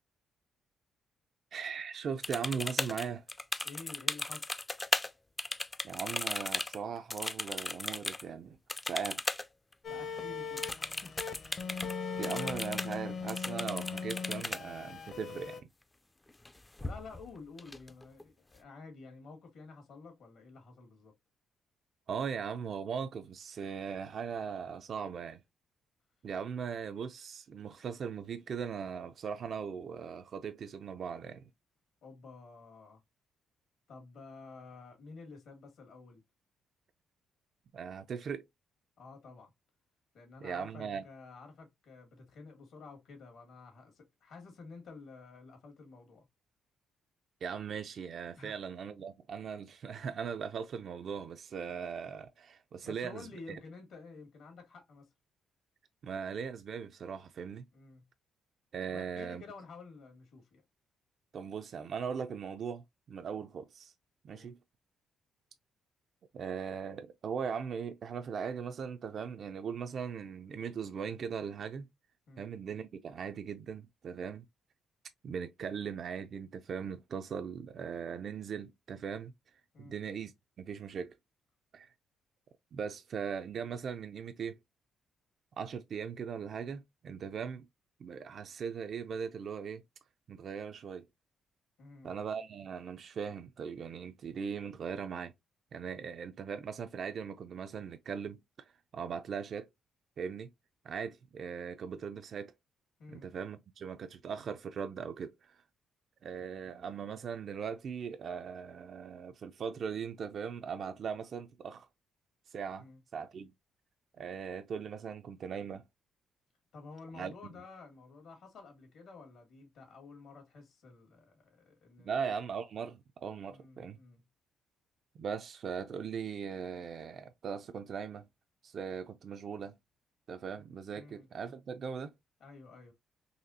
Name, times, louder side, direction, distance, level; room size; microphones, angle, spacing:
voice 1, 1.5-3.2 5.8-8.6 8.9-9.2 12.2-15.7 22.1-25.4 26.2-31.5 37.7-38.4 40.4-41.0 47.4-53.6 56.0-57.6 58.7-59.4 61.3-62.8 63.1-63.9 64.2-64.6 66.3-71.9 72.4-74.5 75.2-79.3 79.8-80.3 80.6-81.2 81.7-81.9 82.7-84.6 85.6-87.7 88.0-89.8 90.3-91.1 92.0-95.3 95.7-98.4 98.9-99.7 100.2-100.5 100.8-102.5 103.1-105.6 106.2-111.9 112.5-112.9 113.1-113.5 114.2-115.8 117.1-117.5 122.0-124.0 125.2-128.3 128.6-129.8 130.3-132.1, right 6 dB, 55° right, 0.4 m, -39 dB
sound 1, 2.2-5.1 5.4-8.2 8.7-9.5 9.7-9.8 10.6-11.9 12.2-13.0 13.3-14.6 16.3-16.5 16.8-17.3 17.6-18.2, left 2 dB, 15° left, 0.4 m, -36 dB
voice 2, 3.6-4.5 9.9-11.2 16.8-21.1 32.0-33.0 33.9-36.2 39.0-39.5 40.1-46.3 48.3-48.6 52.8-55.1 57.7-58.1 58.9-60.6 64.3-64.5 72.3-72.5 79.7-80.0 91.8-92.1 103.0-103.3 112.8-113.0 116.7-122.3 123.5-124.2 130.9-131.3 132.4-132.9, left 4 dB, 70° left, 1.8 m, -51 dB
sound 2, 9.8-15.6, left 5 dB, 50° left, 0.9 m, -39 dB
4.1 x 2.7 x 2.7 m
cardioid pair, 90°, 0 cm